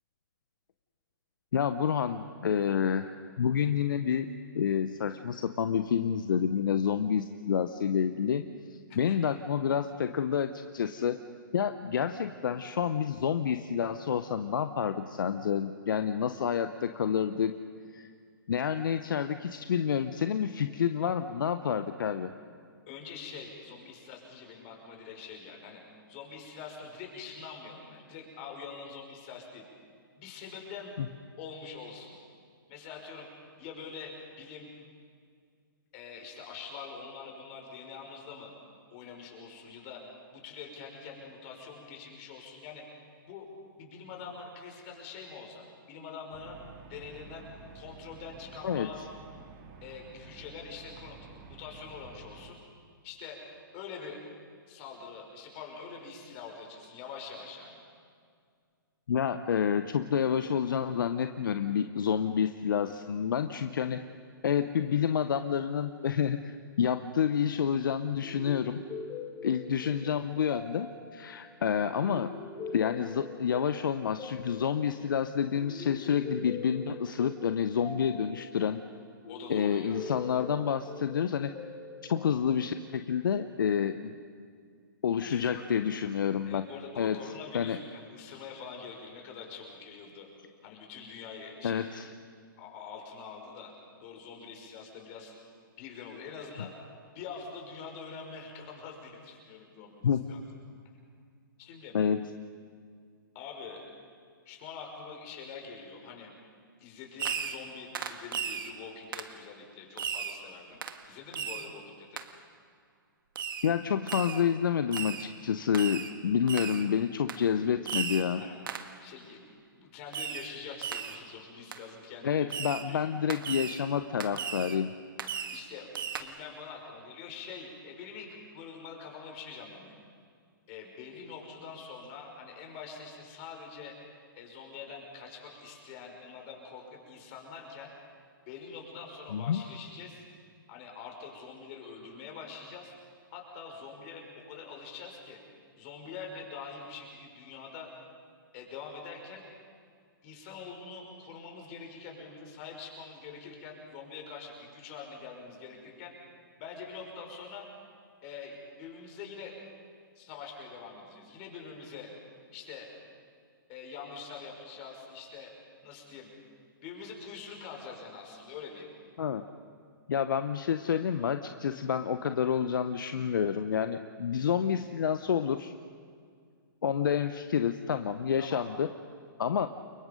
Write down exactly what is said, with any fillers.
Ya Burhan, e, bugün yine bir e, saçma sapan bir film izledim. Yine zombi istilası ile ilgili. Benim de aklıma biraz takıldı açıkçası. Ya gerçekten şu an bir zombi istilası olsa ne yapardık sence? Yani nasıl hayatta kalırdık? Ne yer ne içerdik hiç bilmiyorum. Senin bir fikrin var mı? Ne yapardık abi? Önce şey, zombi istilası deyince benim aklıma direkt şey geldi. Hani zombi istilasında direkt ışınlanmayalım yani. Direkt aa uyanılan zombi istilası değil. Bir sebepten olmuş olsun. Mesela atıyorum ya böyle bilim e, işte aşılarla onlar bunlar D N A'mızda mı oynamış olsun ya da bu türev kendi kendine mutasyon mu geçirmiş olsun. Yani bu bir bilim adamları klasik aslında şey mi olsa? Bilim adamlarının deneylerinden kontrolden çıkan bazı Evet. e, hücreler işte kronik mutasyona uğramış olsun. İşte öyle bir saldırı, işte pardon öyle bir istila ortaya çıksın yavaş yavaş yani. Ya e, çok da yavaş olacağını zannetmiyorum bir zombi istilasının ben. Çünkü hani evet bir bilim adamlarının yaptığı bir iş olacağını düşünüyorum. İlk düşüncem bu yönde. Ee, ama yani zo- yavaş olmaz. Çünkü zombi istilası dediğimiz şey sürekli birbirini ısırıp yani zombiye dönüştüren O da doğru e, ya. insanlardan bahsediyoruz. Hani çok hızlı bir şekilde e, oluşacak diye düşünüyorum ben. Evet, bu arada ko- Evet. Yani koronavirüsün yani ısırmaya falan gerek yok. Ne kadar çabuk yayıldı. Hani bütün dünyayı şey evet. a- a- altına aldı da doğru zombi istilası da biraz birden oluyor. En azından bir hafta dünyada öğrenmeye kalmaz diye düşünüyorum zombi istilası. Şimdi Evet. abi şu an aklıma şeyler geliyor. Hani izlediğim zombi dizileri değil. The Walking Dead özellikle çok fazla severdim. İzledin mi bu arada Walking Dead'i? Ya çok fazla izlemedim açıkçası. Bilmiyorum, beni çok cezbetmedi ya. Hani şey kendini yaşayacaksın. Zombi istilası kendini Evet, ben, yaşayacaksın. ben direkt yaşama taraftarıyım. İşte filmden falan aklıma geliyor. Şey, e, benim ilk böyle bana kafamda bir şey canlanıyor. E, belli noktadan sonra hani en başta işte sadece e, zombilerden kaçmak isteyen, onlardan korkan insanlarken belli noktadan Hı sonra hı. vahşileşeceğiz. Hani artık zombileri öldürmeye başlayacağız. Hatta zombilere o kadar alışacağız ki zombiler de dahil bir şekilde dünyada e, devam ederken İnsanoğlunu korumamız gerekirken, birbirimize sahip çıkmamız gerekirken, zombiye karşı bir güç haline gelmemiz gerekirken, bence bir noktadan sonra e, birbirimize yine savaşmaya devam edeceğiz. Yine birbirimize işte e, yanlışlar yapacağız, işte nasıl diyeyim, birbirimizin kuyusunu kazacağız yani aslında, öyle diyeyim. Ha. Ya ben bir şey söyleyeyim mi? Açıkçası ben o kadar olacağını düşünmüyorum. Yani bir zombi istilası olur. Onda hemfikiriz. Tamam, Tamam. yaşandı. Ama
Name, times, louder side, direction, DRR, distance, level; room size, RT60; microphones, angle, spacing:
voice 1, 1.5-3.1 3.4-4.3 4.5-8.4 8.7-11.2 11.5-17.5 17.9-18.1 18.5-22.3 31.0-31.1 48.6-48.9 59.1-64.0 64.4-68.8 69.4-72.4 72.7-78.8 79.5-81.5 82.1-84.1 85.0-86.6 87.0-87.3 87.5-87.8 91.6-92.1 96.6-96.7 100.0-100.3 101.9-102.3 113.6-118.4 122.2-124.9 139.3-139.6 169.2-169.4 170.1-175.7 176.8-178.9 179.4-179.7, left 8 dB, 65° left, 9 dB, 0.9 m, -29 dB
voice 2, 22.9-25.8 26.1-29.7 30.2-30.9 31.4-32.2 32.7-33.3 33.6-34.7 35.9-38.5 38.9-40.0 40.3-42.8 43.3-43.4 43.8-46.6 46.9-47.5 47.7-49.0 49.8-52.6 53.0-53.4 53.7-54.2 54.7-57.8 79.3-80.0 85.2-85.6 86.5-90.3 90.6-91.9 92.6-93.7 94.0-95.3 95.8-96.7 97.1-100.4 101.6-102.0 103.3-103.8 104.5-106.4 106.8-112.2 118.4-118.6 119.0-122.6 122.9-123.0 125.5-130.0 130.7-133.9 134.4-137.9 138.4-140.2 140.7-142.9 143.3-145.4 145.8-147.9 148.5-149.5 150.2-156.2 156.6-157.7 158.2-159.5 160.2-162.1 162.5-162.9 163.7-165.5 165.8-166.3 166.8-168.9 178.4-178.6, left 5 dB, 35° left, 1 dB, 5.7 m, -45 dB
sound 1, 46.3-52.5, right 5 dB, 35° right, 2.3 m, -51 dB
sound 2, 68.2-83.0, left 4 dB, 20° left, 6.4 m, -43 dB
Fireworks, 107.2-107.7 107.9-108.7 109.1-109.3 110.0-110.4 110.8-111.0 111.3-111.7 112.2-112.3 113.4-113.7 114.1-114.4 114.9-115.3 115.7-116.1 116.5-116.9 117.3-117.4 117.9-118.3 118.7-118.9 120.1-120.5 120.8-121.2 121.7-121.8 122.5-122.9 123.3-123.8 124.2-124.8 125.2-125.6 125.9-126.2, right 7 dB, 70° right, 1.7 m, -36 dB
29.5 x 23.0 x 5.4 m, 2.1 s
hypercardioid pair, 135°, 12 cm